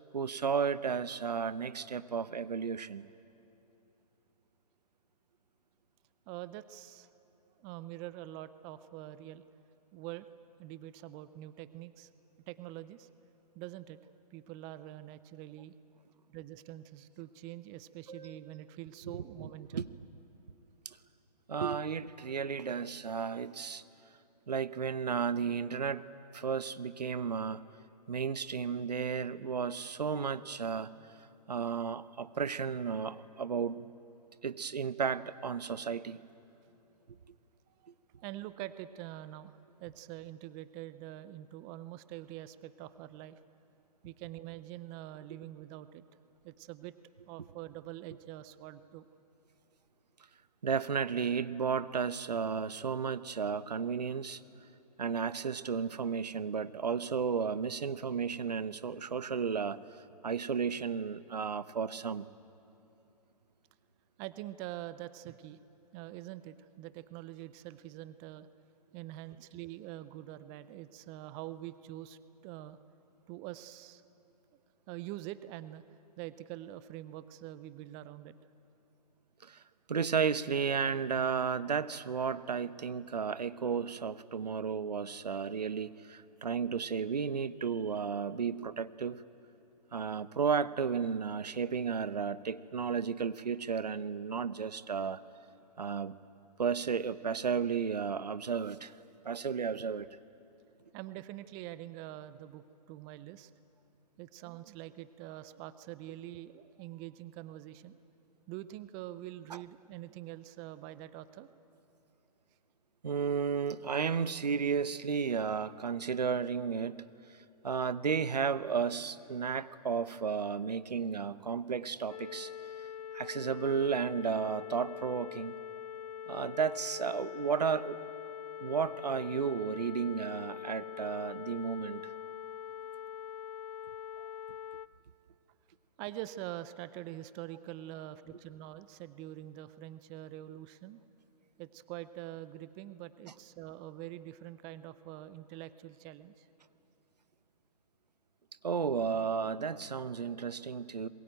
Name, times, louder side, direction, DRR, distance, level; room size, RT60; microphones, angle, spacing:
voice 1, 0.1-3.1 18.1-18.4 19.0-19.9 20.8-21.0 21.5-23.8 24.5-26.0 26.3-27.6 28.1-30.9 31.5-33.9 34.4-36.2 50.6-54.4 55.0-62.2 79.4-79.6 79.9-89.2 89.9-95.2 95.8-96.2 96.6-98.9 99.2-100.1 109.5-109.6 113.0-122.5 123.1-125.6 126.3-128.0 128.6-132.1 148.6-151.1, right 6 dB, 75° right, 16 dB, 0.9 m, -33 dB
voice 2, 6.3-7.1 7.6-9.4 9.9-10.3 10.6-12.1 12.5-13.1 13.5-14.0 14.3-15.8 16.3-19.9 37.8-37.9 38.2-43.4 44.0-46.0 46.4-46.9 47.3-49.1 58.4-58.5 64.2-65.6 65.9-68.5 68.9-72.8 73.3-74.0 74.9-75.8 76.2-78.4 100.9-103.5 104.2-108.0 108.5-111.5 134.2-134.3 136.0-141.0 141.6-146.5, right 14 dB, 20° right, 15 dB, 0.5 m, -45 dB
sound 1, 122.1-134.9, left 9 dB, 60° left, 0.6 m, -43 dB
25.5 x 21.5 x 9.0 m, 3.0 s
figure-of-eight pair, 135°, 21 cm